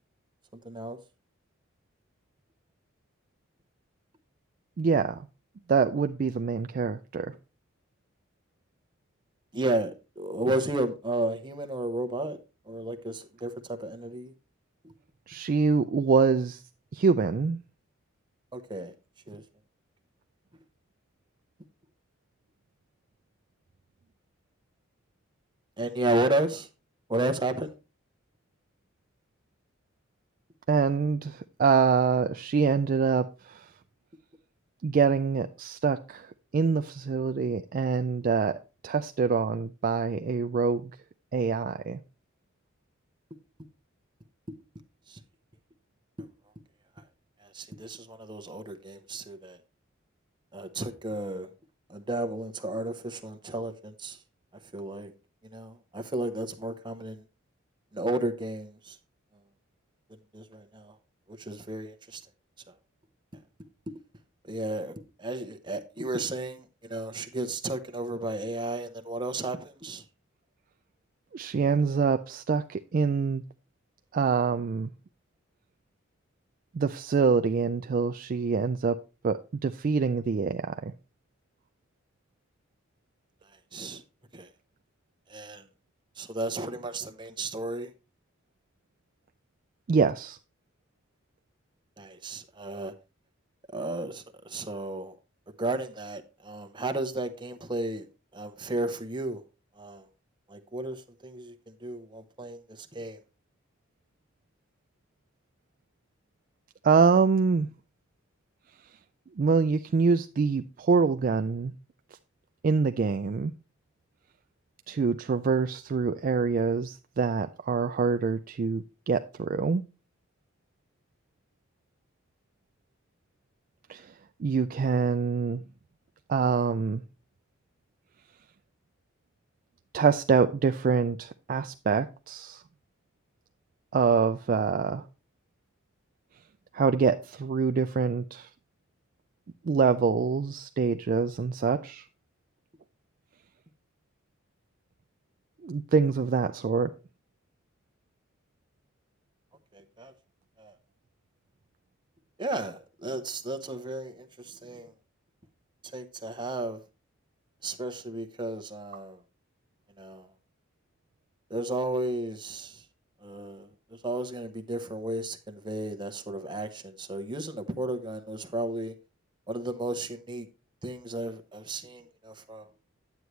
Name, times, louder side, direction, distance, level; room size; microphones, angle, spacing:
voice 1, 0.6-1.0 9.5-12.4 12.6-14.3 14.8-14.9 18.5-18.9 19.3-19.4 25.8-26.7 27.1-27.7 45.1-45.2 46.2-46.3 47.0-47.1 47.4-49.6 50.5-51.5 51.9-54.2 54.5-55.1 55.4-57.2 57.9-59.0 60.3-61.0 61.3-62.2 62.7-62.8 63.3-63.4 63.9-64.0 64.4-70.0 83.4-84.0 84.3-84.5 85.3-85.7 86.2-87.9 92.0-92.9 93.7-95.2 95.6-98.1 98.3-99.4 99.7-100.1 100.5-103.2 149.7-150.1 150.6-150.7 152.4-154.9 155.8-156.8 157.6-159.2 160.0-160.3 161.5-162.9 163.2-168.9 169.5-170.5 170.8-172.7, right 1 dB, 25° right, 0.8 m, -33 dB
voice 2, 4.8-5.3 5.7-7.3 15.3-16.6 16.9-17.6 30.7-33.7 34.8-38.6 38.8-40.9 41.3-42.0 71.3-73.4 74.1-74.9 76.7-79.0 79.2-80.9 89.9-90.4 106.8-107.7 109.4-111.7 112.6-113.5 114.9-119.8 123.9-124.1 124.4-125.6 126.3-127.0 129.9-132.6 133.9-135.1 136.7-138.5 139.6-142.1 145.6-146.9, right 5 dB, 45° right, 0.3 m, -25 dB
9.4 x 8.1 x 3.1 m
head